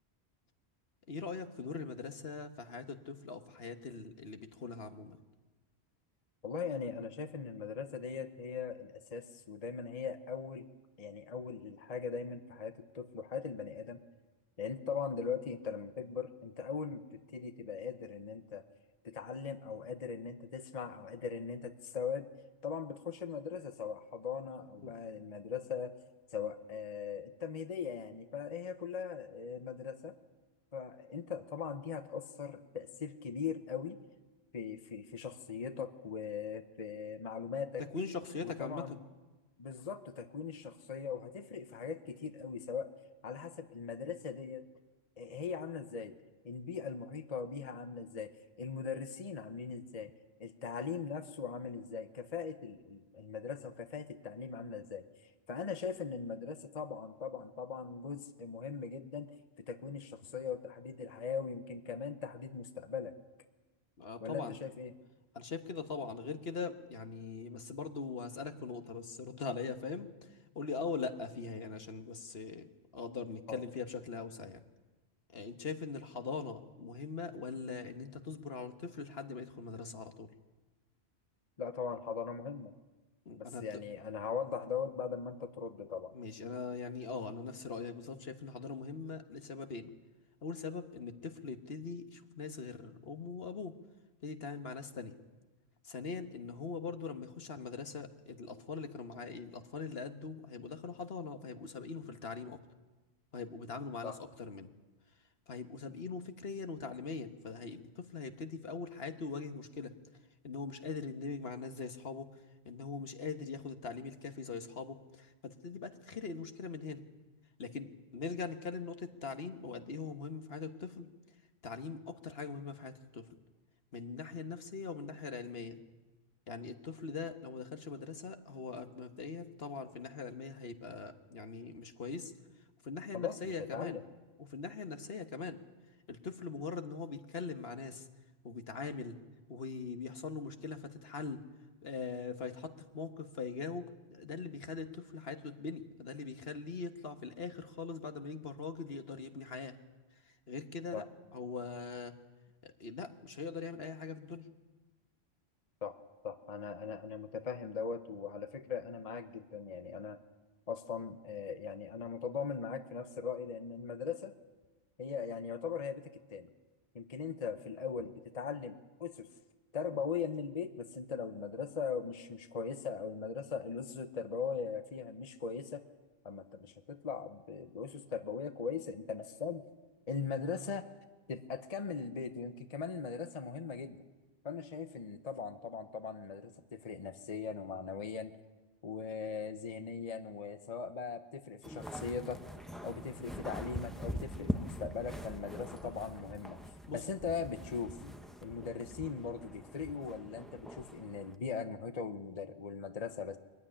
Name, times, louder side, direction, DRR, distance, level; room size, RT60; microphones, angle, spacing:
voice 1, 1.1-5.2 24.8-24.9 37.9-39.0 64.0-64.6 65.3-74.6 75.3-80.3 83.2-83.6 86.1-89.9 90.4-93.7 94.2-95.2 95.8-102.6 103.3-104.7 105.5-109.9 110.4-112.3 112.6-117.0 117.6-121.1 121.6-123.3 123.9-125.8 126.5-132.3 132.8-134.0 134.4-135.6 136.1-138.1 138.4-139.2 139.5-141.4 141.8-149.7 150.3-151.0 151.3-152.1 152.6-154.5 194.4-194.5 196.9-197.0 198.0-198.1, left 5 dB, 70° left, 7 dB, 1.5 m, -41 dB
voice 2, 6.4-10.7 11.0-14.0 14.6-18.6 19.0-22.3 22.6-25.9 26.3-30.1 30.7-34.0 34.5-37.8 38.4-39.0 39.6-42.9 43.2-44.6 45.2-46.1 46.4-48.3 48.6-50.1 50.4-63.1 64.2-64.9 73.5-73.6 81.6-82.7 83.4-86.1 104.0-104.2 133.1-134.0 150.9-151.0 155.8-156.0 156.2-160.2 160.7-164.3 165.0-166.5 166.9-169.3 169.7-175.8 176.2-179.6 180.1-180.9 181.3-184.0 184.4-188.3 188.8-192.4 192.8-196.6 196.9-198.0 198.4-203.4, left 6 dB, 40° left, 9 dB, 0.9 m, -40 dB
sound 1, 191.6-201.4, equal, ahead, 0.8 m, -43 dB
23.0 x 15.0 x 10.0 m, 1.2 s
omnidirectional pair, 1.1 m